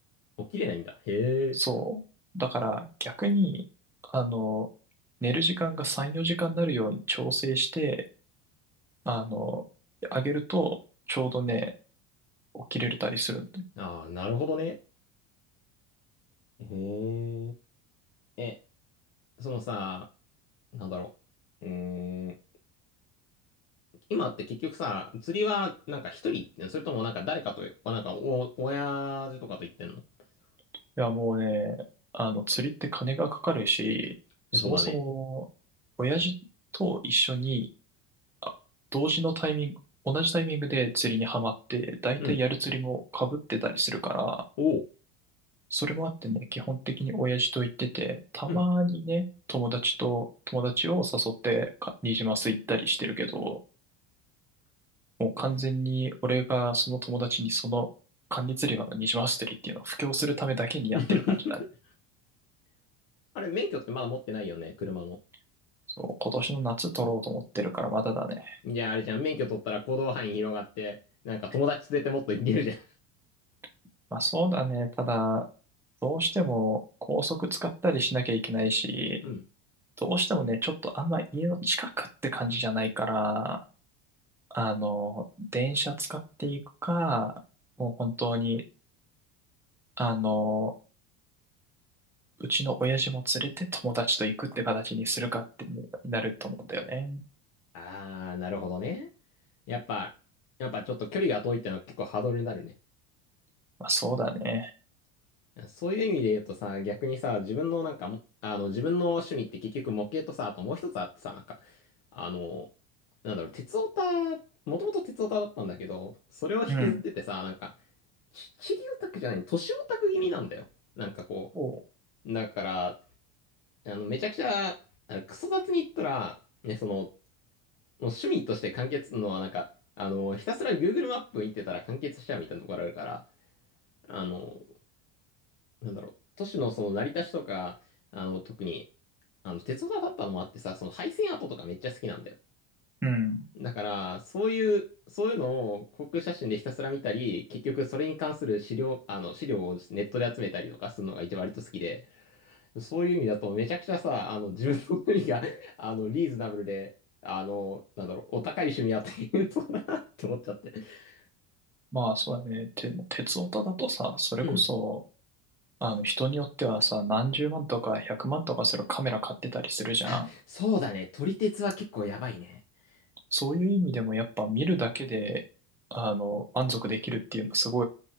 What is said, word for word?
起きれないんだ。へえ。そう。だから逆に、あの、寝る時間がさん、よじかんになるように調整して、あの、あげると、ちょうどね、起きれたりするんだよ。ああ、なるほどね。へえ。え、そのさ、なんだろう。うーん。今って結局さ、釣りはなんか一人行ってんの、それともなんか誰かと、なんかお、親父とかと行ってんの？いや、もうね、あの、釣りって金がかかるし、そもそそうだね。も、親父と一緒に、あ、同時のタイミング、同じタイミングで釣りにはまって、大うん。体やる釣りもかぶってたりするから、おお。それもあってね、基本的に親父と行ってて、たうん。まにね、友達と、友達を誘ってかニジマス行ったりしてるけど、もう完全に俺がその友達にその管理釣り場のニジマス釣りっていうのを布教するためだけにやってる感じだね。あれ、免許ってまだ持ってないよね、車の。そう、今年の夏取ろうと思ってるからまだだね。じゃああれじゃん、免許取ったら行動範囲広がって、なんか友達連れてもっと行けるじゃん。まあそうだね。ただ、どうしても高速使ったりしなきゃいけないし、うん。どうしてもね、ちょっとあんま家の近くって感じじゃないから、あの、電車使っていくか、もう本当に、あの、うちの親父も連れて友達と行くって形にするかってなると思うんだよね。あー、なるほどね。やっぱ、やっぱちょっと距離が遠いってのは結構ハードルになるね。まあそうだね。そういう意味で言うとさ、逆にさ、自分のなんか、あの、自分の趣味って結局模型とさ、あともう一つあってさ、なんか、あの、なんだろう、鉄オタ、もともと鉄オタだったんだけど、それを引きずっうん。ててさ、なんか、チリオタクじゃない、年オタク気味なんだよ。なんかこおう。う、だから、あの、めちゃくちゃ、あのクソ雑に言ったら、ね、その、もう趣味として完結するのは、なんか、あの、ひたすら Google マップ行ってたら完結しちゃうみたいなところあるから、あの、なんだろう、都市のその成り立ちとか、あの、特に、あの、鉄道だったのもあってさ、その配線跡とかめっちゃ好きなんだよ。うん。だから、そういう、そういうのを航空写真でひたすら見たり、結局それに関する資料、あの、資料をネットで集めたりとかするのが一番割と好きで、そういう意味だとめちゃくちゃさ、あの、自分の国が、あの、リーズナブルで、あの、なんだろう、お高い趣味やっているとだなって思っちゃって。まあそうだね。て鉄オタだとさ、それこうん。そ、あの人によってはさ、何十万とかひゃくまんとかするカメラ買ってたりするじゃあ、ん。そうだね。撮り鉄は結構やばいね。そういう意味でもやっぱ見るだけで、あの、満足できるっていうのすごい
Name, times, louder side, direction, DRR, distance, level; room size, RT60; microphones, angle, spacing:
voice 1, 0.5-1.6 13.8-14.8 16.6-17.5 18.4-18.5 19.4-20.0 20.7-21.1 21.6-22.3 24.1-30.0 34.6-34.9 42.2-42.4 44.6-44.8 48.5-48.6 60.9-61.5 63.3-65.2 68.6-71.0 71.2-72.8 79.2-79.4 97.7-99.1 99.7-100.1 100.6-102.7 105.6-111.8 112.1-112.7 113.2-114.4 114.7-117.0 117.3-117.7 118.3-120.6 121.0-121.5 122.2-122.9 123.8-124.8 125.1-126.3 126.6-127.1 128.0-129.7 130.0-133.2 134.1-134.5 135.8-136.1 136.4-137.7 138.1-138.8 139.4-142.3 143.6-152.0 152.4-156.9 157.2-161.2 164.4-164.6 170.0-170.2 170.5-172.6, left 4 dB, 65° left, 2 dB, 0.6 m, -31 dB
voice 2, 1.5-2.0 2.3-3.6 4.1-4.7 5.2-8.0 9.1-9.6 10.1-10.7 11.1-11.7 12.5-13.6 31.0-31.8 32.1-34.1 34.5-35.4 36.0-36.3 36.8-37.7 38.9-39.7 40.0-44.4 45.7-49.2 49.5-50.2 50.5-53.6 55.2-57.9 58.3-61.4 66.0-68.6 74.1-75.4 76.0-76.8 77.1-79.2 80.0-82.1 82.3-83.6 84.5-85.2 85.5-87.3 87.8-88.6 90.0-90.7 92.5-97.2 103.8-104.7 116.7-117.0 121.5-121.7 143.0-143.4 161.9-165.0 165.8-170.2 173.3-175.4 175.9-177.8, right 1 dB, 5° right, 2 dB, 0.6 m, -29 dB
2.7 x 2.5 x 2.7 m, 0.34 s
supercardioid pair, 120°, 34 cm